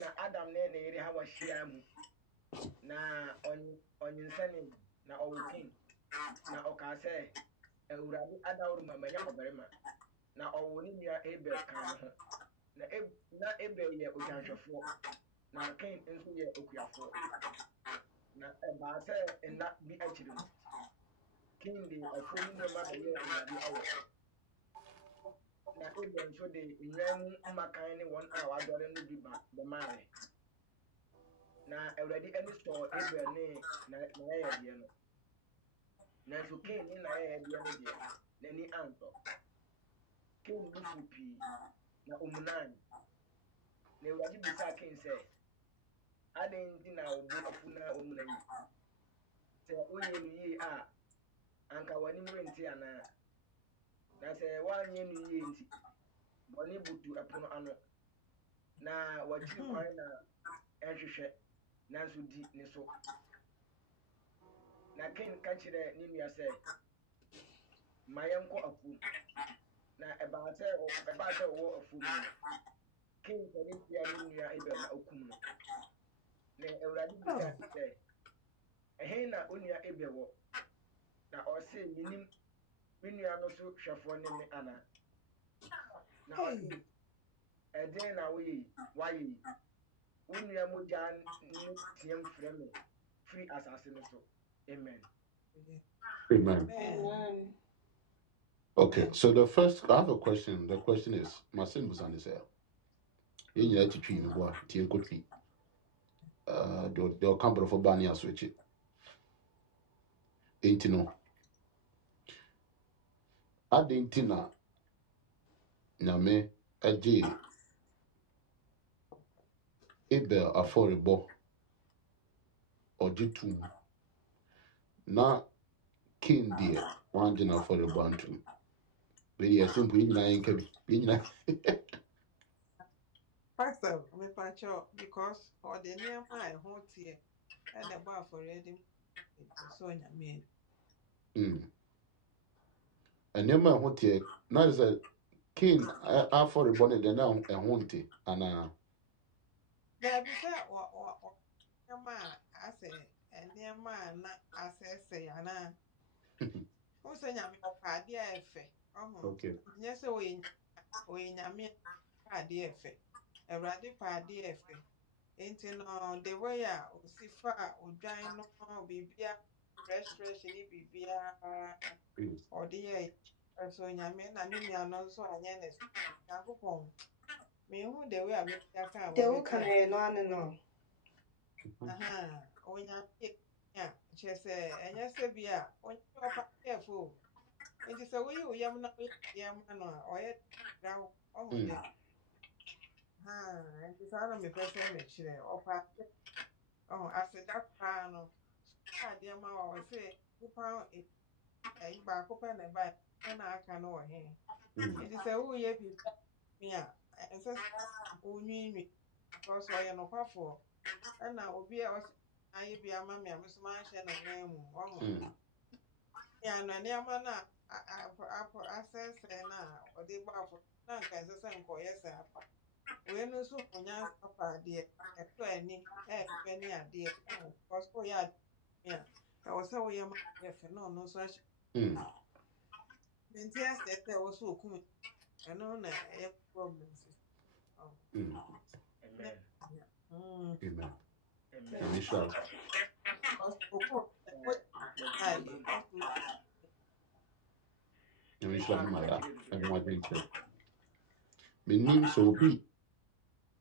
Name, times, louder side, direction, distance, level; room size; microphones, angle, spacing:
voice 1, 0.0-1.8 2.8-4.8 5.1-5.7 6.5-7.3 7.9-9.7 10.4-12.1 12.8-14.9 15.5-17.1 18.3-20.4 21.6-23.9 25.7-30.0 31.7-33.6 33.9-34.9 36.3-38.0 38.4-39.1 40.4-41.4 42.1-42.8 44.0-45.2 46.3-48.4 49.7-50.9 51.7-53.0 54.2-55.7 56.5-57.8 58.8-60.2 60.8-61.3 61.9-62.9 65.0-66.6 68.1-69.0 70.0-72.3 73.2-75.4 76.6-77.9 79.0-80.3 81.3-82.3 83.0-84.8 86.3-86.8 87.7-88.7 88.9-89.4 90.3-92.7 93.3-94.2 94.7-95.0 239.0-239.4 241.5-242.0 244.3-244.6 245.0-245.6 248.5-249.9, right 6 dB, 65° right, 0.8 m, -43 dB
voice 2, 6.1-6.6 9.2-9.3 11.5-11.9 14.2-14.3 14.8-15.1 15.6-15.7 17.1-18.0 20.0-20.1 20.6-20.9 22.0-22.5 23.1-24.0 27.1-27.2 28.3-28.4 29.8-29.9 32.9-33.1 33.6-33.8 34.4-34.6 37.1-37.2 37.6-37.7 38.0-38.1 39.3-39.4 40.8-40.9 41.4-41.7 44.4-44.5 47.1-47.5 48.3-48.6 60.4-60.6 62.9-63.0 67.3-67.4 69.0-69.6 70.9-71.0 71.3-71.4 72.0-72.6 74.0-74.1 74.7-74.9 75.4-75.9 84.2-84.4 85.7-86.0 91.5-91.9 96.0-96.3 96.8-97.6 104.3-104.6 123.7-123.8 126.5-126.9 127.5-128.0 129.6-129.8 130.5-130.6 136.0-136.1 137.8-137.9 139.6-139.7 144.2-144.3 145.8-146.0 150.0-150.4 152.2-152.3 160.9-161.0 161.9-162.0 168.2-168.3 171.8-171.9 174.5-174.6 175.9-176.2 177.3-177.4 178.5-178.6 179.2-180.5 182.0-182.1 186.3-186.4 189.2-189.3 190.6-190.7 191.7-191.9 194.6-194.9 198.9-199.0 203.2-203.3 204.8-205.3 207.6-208.1 209.7-209.8 210.8-211.1 214.1-214.3 216.1-216.2 219.4-219.5 222.9-223.0 225.0-225.1 226.3-226.4 227.3-227.4 230.1-230.2 231.9-232.1 233.5-233.6 235.9-236.0 238.3-238.5 241.7-243.4 244.8-245.4 245.7-246.4 248.6-248.8 250.1-250.4 251.8-252.5, left 3 dB, 45° left, 0.9 m, -40 dB
voice 3, 22.5-23.1 36.6-36.7 37.3-37.4 59.4-59.8 77.3-77.5 86.3-86.7 95.5-95.8 96.7-97.3 98.9-99.1 104.1-104.5 106.2-106.3 120.6-120.7 133.6-137.2 137.7-138.8 139.4-140.4 150.0-151.3 151.9-155.8 157.0-158.7 158.9-159.3 159.7-160.4 161.1-161.7 162.3-162.9 163.5-164.8 165.4-169.4 169.9-171.7 172.5-173.1 173.6-175.8 176.3-176.9 177.7-179.7 180.3-180.4 181.9-183.3 183.7-187.1 187.8-190.3 190.8-191.1 191.3-191.8 193.2-195.8 196.9-198.3 199.0-200.1 200.4-201.0 201.8-202.9 203.2-204.4 205.0-206.0 206.6-206.9 207.2-207.6 208.2-208.8 209.5-210.6 211.2-212.1 212.5-215.0 216.4-217.4 217.7-220.5 220.9-222.2 223.1-224.1 224.4-224.8 225.4-228.3 228.8-229.0 229.4-230.2 230.4-231.4 231.8-232.0 233.3-234.8 235.4-236.3 236.5-237.0 237.8-238.0 239.2-239.3 239.7-239.8 240.1-240.6 243.4-243.5 243.9-244.0 244.4-244.6 245.2-246.0, left 7 dB, 75° left, 1.0 m, -43 dB
voice 4, 96.3-96.7 98.8-102.4 103.6-105.2 106.5-108.5 109.0-109.1 110.6-111.1 112.3-112.4 113.7-114.5 116.0-116.4 116.8-117.3 120.1-121.2 123.0-123.7 125.1-125.4 126.2-126.8 127.1-128.4 129.4-131.2 131.6-131.8 141.4-141.6 143.3-144.2 144.5-145.0 145.6-148.7 156.4-156.6 159.2-159.5 172.2-172.4 181.8-181.9 191.5-191.8 204.8-205.0 215.0-215.3 231.7-232.0 238.1-238.4 240.6-240.9 241.8-242.3 248.4-249.2 249.5-250.2 251.7-252.5, right 7 dB, 80° right, 1.1 m, -29 dB
2.9 x 2.0 x 3.3 m
omnidirectional pair, 1.6 m